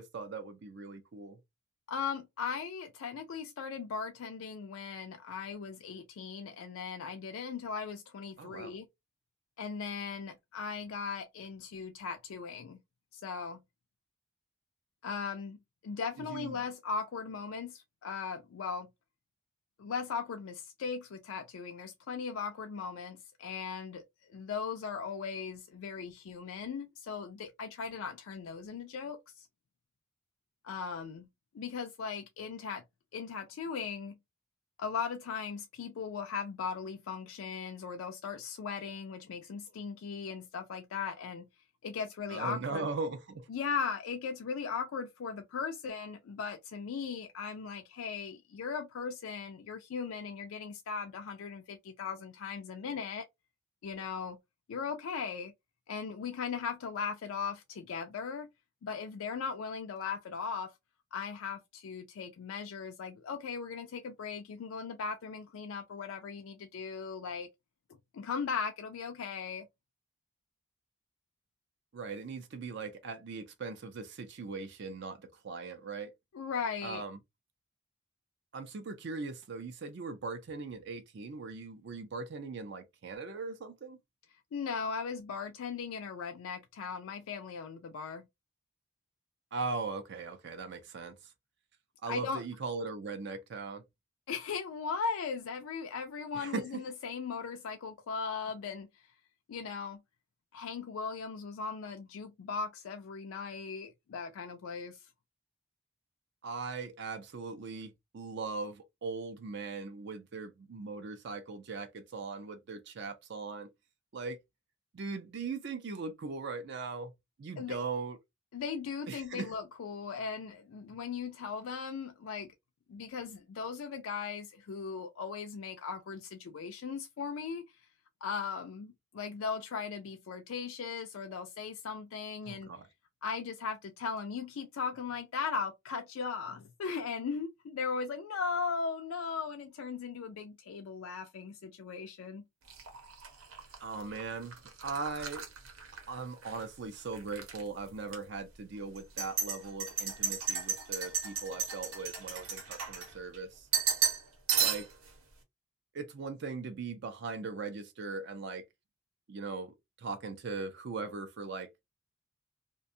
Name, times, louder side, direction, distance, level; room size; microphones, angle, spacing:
voice 1, 0.0-1.4 8.4-8.7 16.2-16.6 42.3-43.5 71.9-76.1 76.8-77.2 78.5-84.0 89.5-91.3 92.0-93.8 96.3-96.6 106.4-113.7 114.1-114.4 114.9-117.1 117.4-118.2 119.1-119.5 132.5-132.9 143.8-144.6 144.8-145.4 146.1-153.7 154.6-154.9 155.9-158.6 159.3-161.7, right 4 dB, 55° right, 0.4 m, -39 dB
voice 2, 1.9-8.9 9.6-12.8 13.1-13.6 15.0-15.6 15.8-18.9 19.8-24.0 24.3-29.5 30.6-31.3 31.5-32.8 33.1-34.2 34.8-41.5 41.8-42.9 43.5-53.3 53.8-54.4 54.7-55.5 55.9-58.5 58.8-60.7 61.1-67.5 68.1-69.7 76.3-77.1 84.5-88.2 92.1-92.4 94.3-99.0 99.5-100.0 100.5-105.1 117.6-117.8 118.5-122.5 122.9-127.7 128.2-132.7 133.2-142.4, left 5 dB, 80° left, 0.4 m, -38 dB
sound 1, 142.7-146.6 146.9-147.6 148.1-148.2 149.0-153.4 153.7-154.2 154.5-155.1, right 7 dB, 85° right, 0.9 m, -34 dB
2.5 x 2.2 x 2.6 m
head